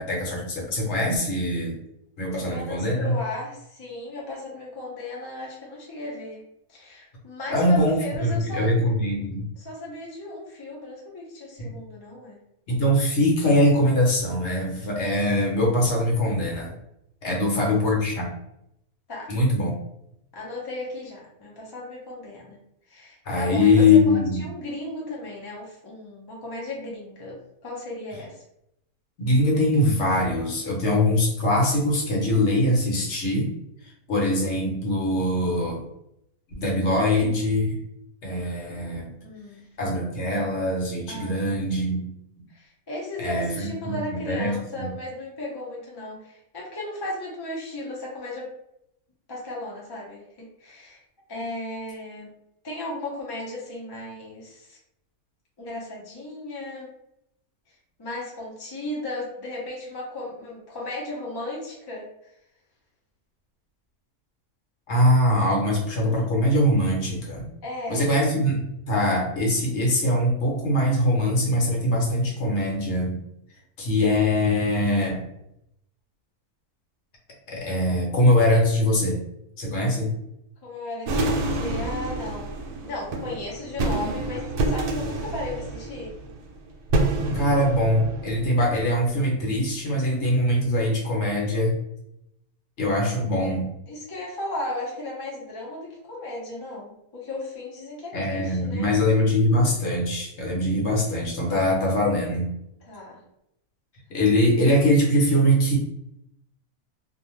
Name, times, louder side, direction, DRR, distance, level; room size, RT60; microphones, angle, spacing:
voice 1, 0.0-1.8 2.2-3.1 7.5-9.4 11.6-11.7 12.7-16.7 17.2-18.3 19.3-19.7 23.2-24.4 29.2-33.5 34.1-35.8 36.6-37.8 38.2-39.1 39.8-42.1 43.2-44.9 64.9-67.5 67.9-73.2 73.8-75.2 77.5-79.2 79.6-80.1 87.3-91.7 92.8-93.7 98.1-102.5 104.1-105.8, left 1 dB, 55° left, -2 dB, 1.0 m, -22 dB
voice 2, 2.3-6.4 6.7-8.7 9.6-12.4 17.3-17.4 19.1-19.4 20.3-22.6 22.9-24.0 24.4-28.4 39.2-39.6 41.1-41.6 42.5-48.5 49.3-51.0 51.3-52.3 52.6-54.8 55.6-56.9 57.7-62.3 67.6-68.2 80.6-82.5 82.8-86.1 93.1-93.5 93.9-98.9 102.8-103.2, left 1 dB, 35° left, -4 dB, 0.3 m, -35 dB
sound 1, 81.1-89.3, right 2 dB, 80° right, 1.1 m, -28 dB
2.5 x 2.2 x 3.0 m, 0.81 s
omnidirectional pair, 1.6 m